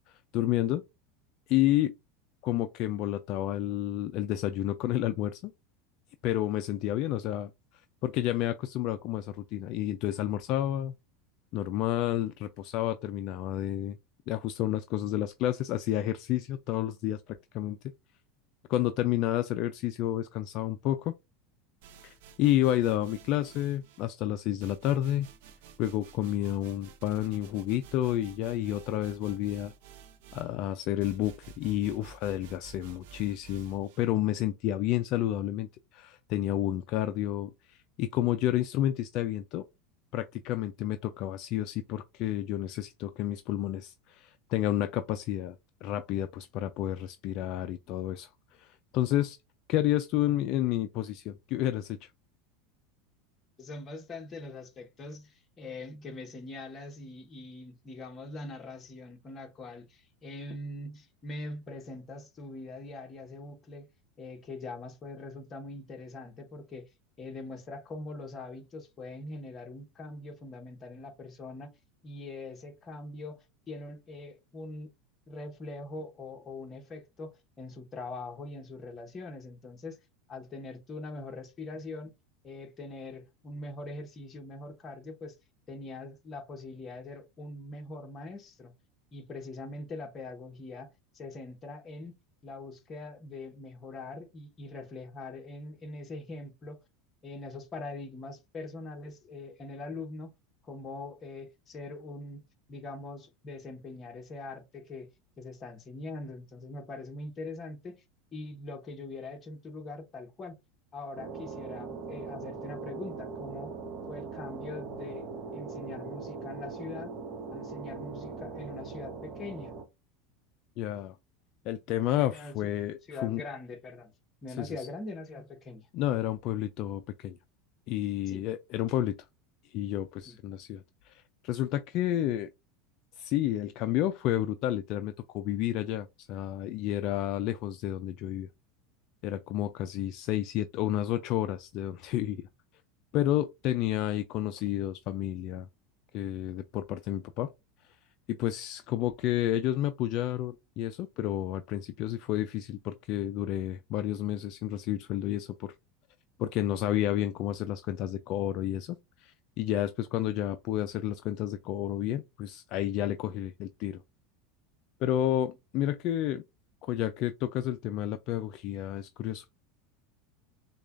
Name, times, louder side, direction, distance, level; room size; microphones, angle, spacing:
voice 1, 0.1-0.8 1.5-1.9 2.4-5.5 6.2-7.5 8.0-10.9 11.5-14.0 14.3-17.9 18.7-21.1 22.0-25.3 25.8-29.7 30.3-39.7 40.1-49.4 49.7-52.1 120.8-121.2 121.7-123.4 124.6-124.9 125.9-127.4 127.9-129.2 129.7-132.5 133.2-138.5 139.2-142.5 143.1-145.7 146.1-147.5 148.3-155.7 156.4-164.0 165.0-166.4 166.8-169.5, left 13 dB, 55° left, 0.3 m, -30 dB
sound 1, 21.8-24.1 24.6-34.1, right 8 dB, 75° right, 0.6 m, -52 dB
voice 2, 53.6-63.9 64.2-66.8 67.2-71.7 72.0-74.9 75.3-80.0 80.3-82.1 82.4-85.4 85.7-88.7 89.1-92.1 92.4-96.8 97.2-100.3 100.6-102.4 102.7-105.1 105.4-108.0 108.3-110.6 110.9-113.7 114.1-115.2 115.5-117.1 117.5-119.7 122.3-122.5 123.1-124.1 124.4-125.9 128.3-128.4 130.3-130.5, left 2 dB, 25° left, 1.1 m, -42 dB
sound 2, 111.1-119.8, right 4 dB, 40° right, 1.0 m, -40 dB
6.4 x 2.3 x 2.5 m
supercardioid pair, 120°, 0 cm